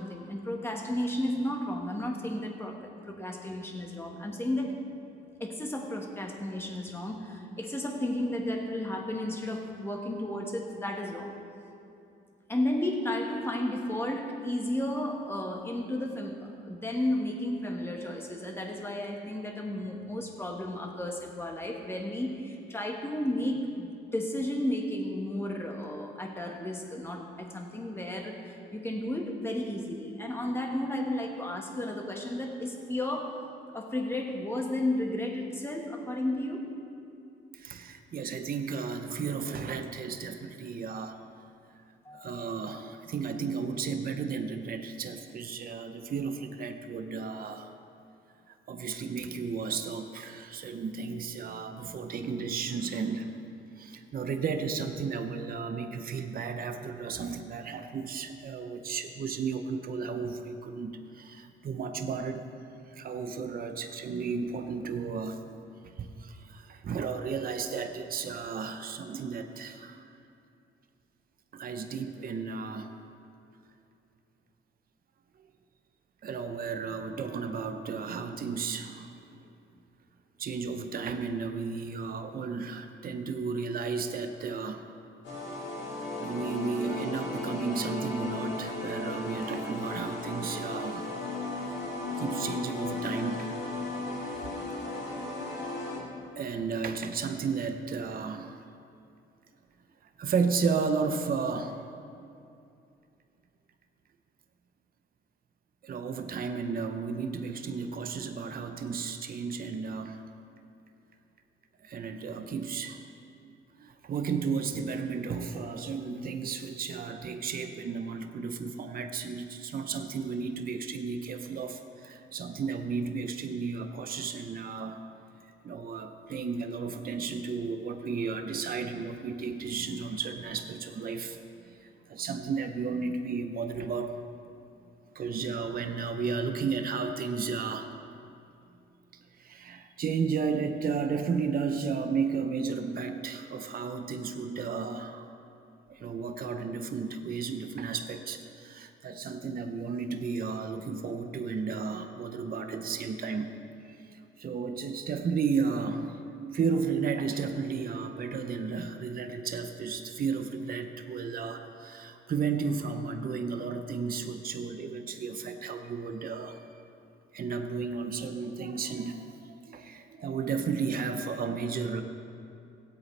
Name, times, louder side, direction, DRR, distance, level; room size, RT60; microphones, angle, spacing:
voice 1, 0.0-4.8 5.4-11.4 12.5-36.7 42.0-42.4, left 1 dB, 10° left, 1 dB, 1.5 m, -33 dB
voice 2, 37.5-41.2 41.7-41.8 42.1-47.7 48.5-53.4 53.7-62.4 62.8-65.4 66.0-70.0 71.5-72.9 76.2-79.4 80.4-84.9 86.2-91.1 92.2-93.5 94.4-94.5 96.4-98.6 100.2-101.8 105.8-110.2 111.8-113.0 113.8-125.0 125.6-134.2 135.1-137.9 139.1-145.4 145.9-153.6 153.9-156.2 156.5-166.7 167.3-172.0, right 5 dB, 50° right, 7 dB, 0.7 m, -33 dB
sound 1, 85.2-96.0, left 2 dB, 70° left, 3.0 m, -35 dB
16.5 x 8.3 x 3.3 m, 2.6 s
cardioid pair, 90°, 20 cm